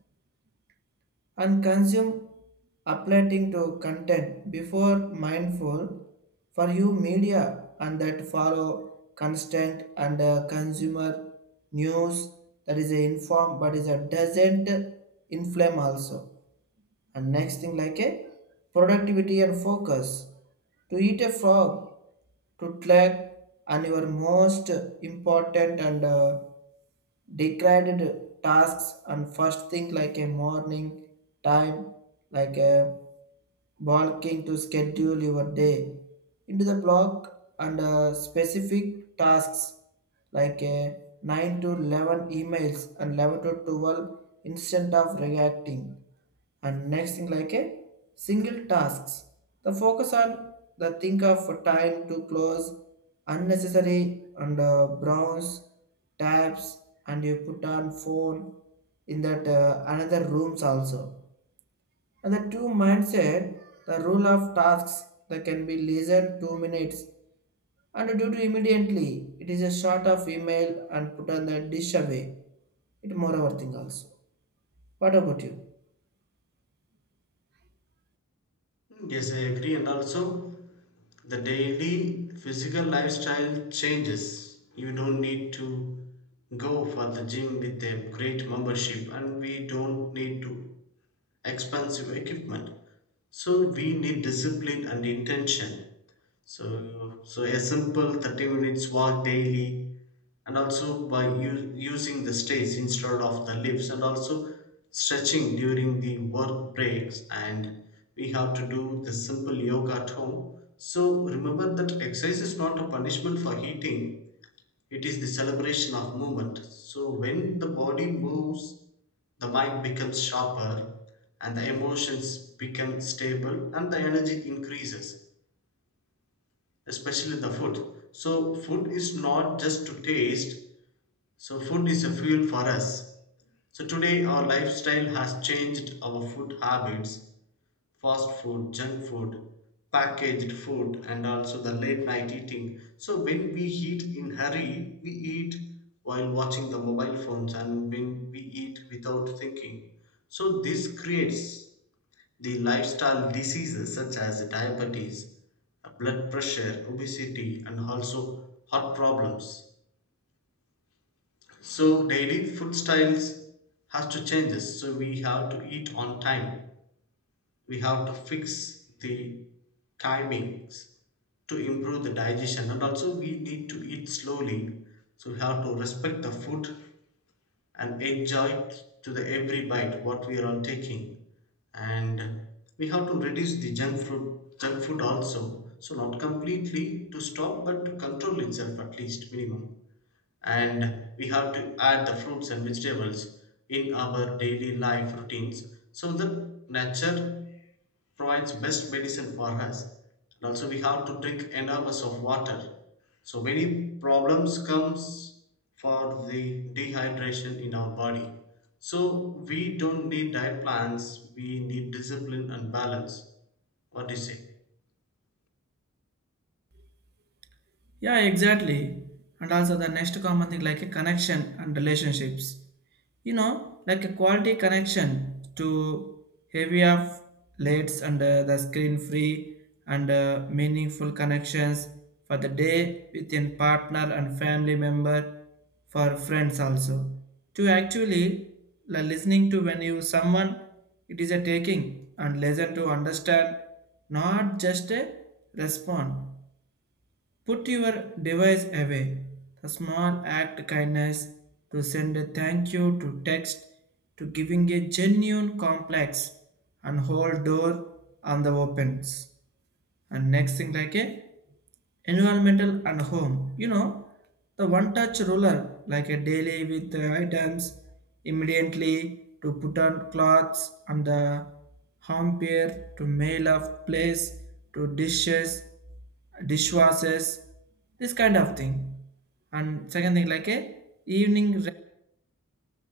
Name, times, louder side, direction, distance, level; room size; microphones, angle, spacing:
voice 1, 1.4-2.3 2.9-6.0 6.6-8.9 9.2-11.3 11.7-12.3 12.7-14.9 15.3-16.3 17.1-18.2 18.7-20.3 20.9-21.9 22.6-23.3 23.7-26.4 27.3-31.0 31.4-31.9 32.3-33.0 33.8-36.0 36.5-37.3 37.6-39.7 40.3-44.1 44.4-46.0 46.6-47.8 48.2-49.2 49.6-50.5 50.8-52.7 53.3-55.6 56.2-56.7 57.1-58.5 59.1-61.2 62.2-63.6 63.9-65.0 65.3-67.0 67.9-72.4 73.0-74.0 75.0-75.6 218.0-219.0 219.4-222.6 223.2-226.1 226.5-227.2 227.6-229.5 229.9-231.9 232.3-235.3 235.9-237.2 237.6-238.4 238.9-240.6 241.1-243.6 244.1-245.2 245.5-246.4 247.5-251.3 251.7-253.6 254.2-256.3 256.8-257.9 258.2-259.2 260.1-261.2 262.1-264.0 264.6-267.7 268.2-271.5 272.0-274.3 274.7-275.6 276.3-277.4 278.0-279.1 279.5-280.8 281.1-281.7, right 3 dB, 50° right, 1.0 m, -25 dB
voice 2, 78.9-80.7 81.2-86.0 86.5-90.6 91.4-92.7 93.3-95.8 96.5-99.8 100.5-104.6 104.9-107.8 108.2-110.5 110.8-114.1 114.9-118.7 119.4-120.9 121.4-125.1 126.9-130.6 131.4-133.0 133.7-137.2 138.0-139.4 139.9-145.6 146.0-149.8 150.3-151.6 152.4-155.2 156.0-158.4 158.7-159.6 161.5-163.4 163.9-166.6 167.7-169.4 170.0-170.8 171.5-174.8 175.2-176.9 177.7-181.1 181.7-182.4 182.8-189.7 190.4-193.3 193.7-195.6 195.9-197.4 198.2-199.8 200.4-202.7 203.3-205.3 205.8-208.3 208.8-213.2 213.9-214.4, left 3 dB, 85° left, 3.1 m, -29 dB
19.0 x 17.5 x 8.3 m
head